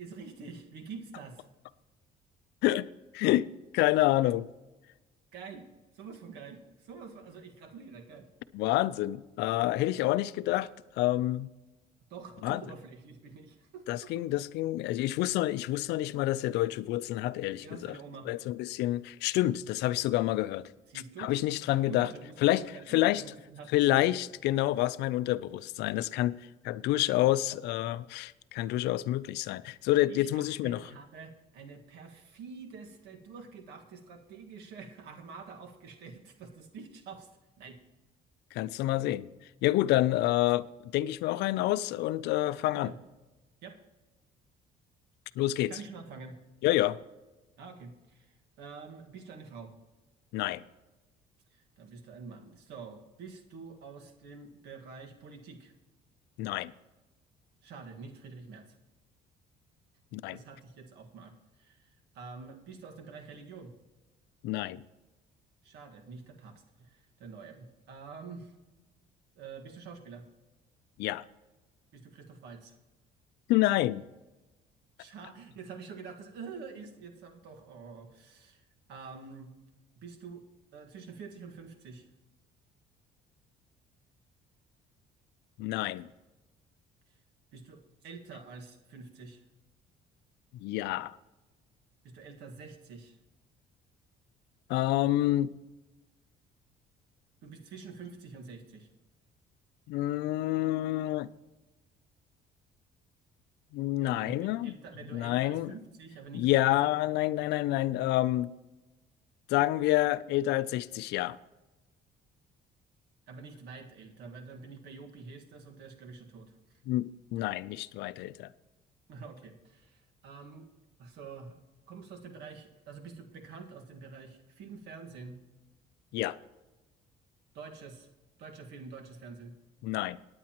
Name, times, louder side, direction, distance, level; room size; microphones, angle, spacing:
voice 1, 0.0-1.5 5.3-5.7 5.9-8.3 12.1-14.3 17.6-18.3 20.9-21.3 21.7-24.1 29.9-37.3 37.6-37.8 42.8-43.0 43.6-43.8 45.7-46.4 47.6-49.7 51.5-55.7 57.6-58.8 60.3-63.8 65.6-68.5 69.4-70.3 71.9-72.8 75.0-79.5 80.0-80.5 80.7-82.1 87.5-89.4 92.0-93.2 97.4-98.9 104.0-106.9 113.3-116.6 119.1-120.7 121.0-121.6 121.9-125.4 127.5-128.1 128.4-129.6, right 5 dB, 80° right, 1.8 m, -47 dB
voice 2, 3.1-3.5 3.7-4.5 8.5-10.7 11.0-11.5 12.4-12.6 13.9-18.0 18.3-20.7 21.2-22.1 22.4-23.2 23.7-26.4 26.6-30.8 38.5-39.3 39.6-42.9 45.4-45.7 46.6-47.0 50.3-50.6 56.4-56.7 60.1-60.4 64.4-64.8 71.0-71.2 73.5-74.0 85.6-86.1 90.6-91.2 94.7-95.5 99.9-101.3 103.7-104.7 105.1-105.7 106.3-108.5 109.5-111.4 116.9-118.5 126.1-126.4 129.8-130.2, left 15 dB, 85° left, 0.5 m, -28 dB
18.0 x 9.6 x 3.0 m
cardioid pair, 110°, 17 cm